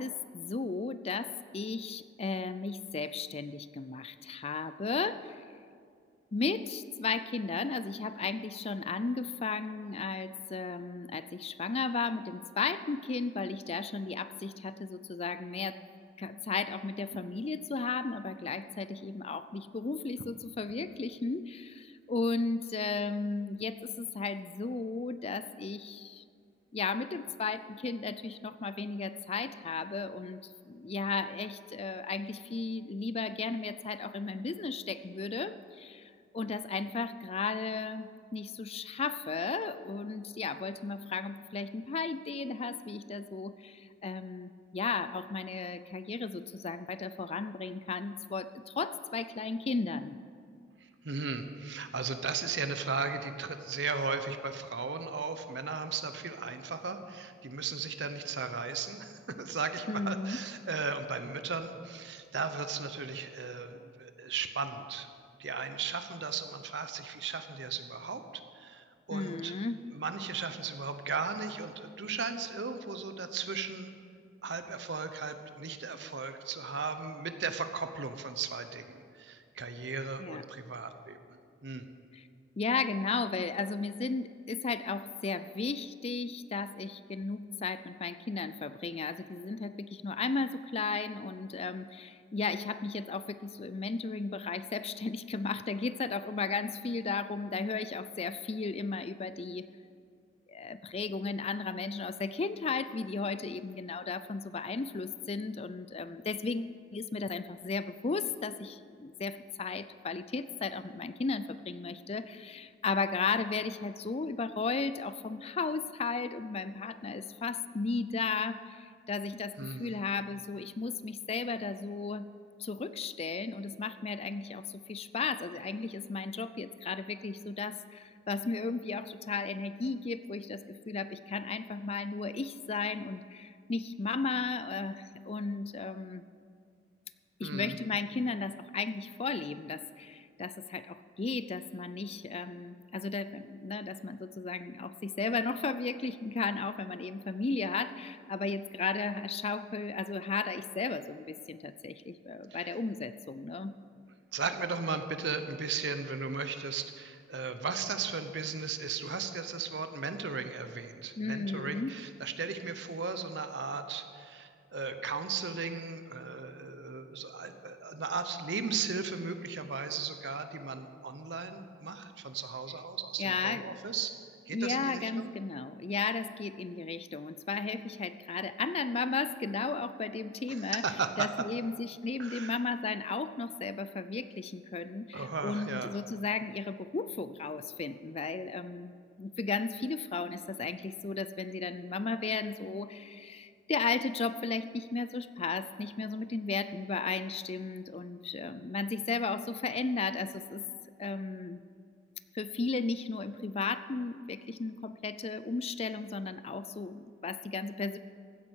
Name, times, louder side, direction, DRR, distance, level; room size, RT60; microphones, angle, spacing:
voice 1, 0.0-5.4 6.3-15.8 16.2-26.2 26.7-30.4 30.7-50.2 59.9-60.4 69.1-69.8 80.2-80.4 82.1-82.2 82.6-99.7 100.5-122.3 122.6-136.2 137.4-153.7 161.2-161.9 173.2-173.7 174.5-180.8 181.2-200.6 201.0-201.6 202.3-208.0, left 4 dB, 35° left, 14 dB, 0.4 m, -35 dB
voice 2, 51.0-65.1 65.4-69.6 69.9-73.9 74.4-81.9 119.6-119.9 137.4-137.8 152.5-152.7 154.3-174.1 174.5-175.3 180.5-181.3 182.2-182.5 185.1-186.0, right 5 dB, 80° right, 10 dB, 0.9 m, -36 dB
15.5 x 9.8 x 6.3 m, 2.2 s
head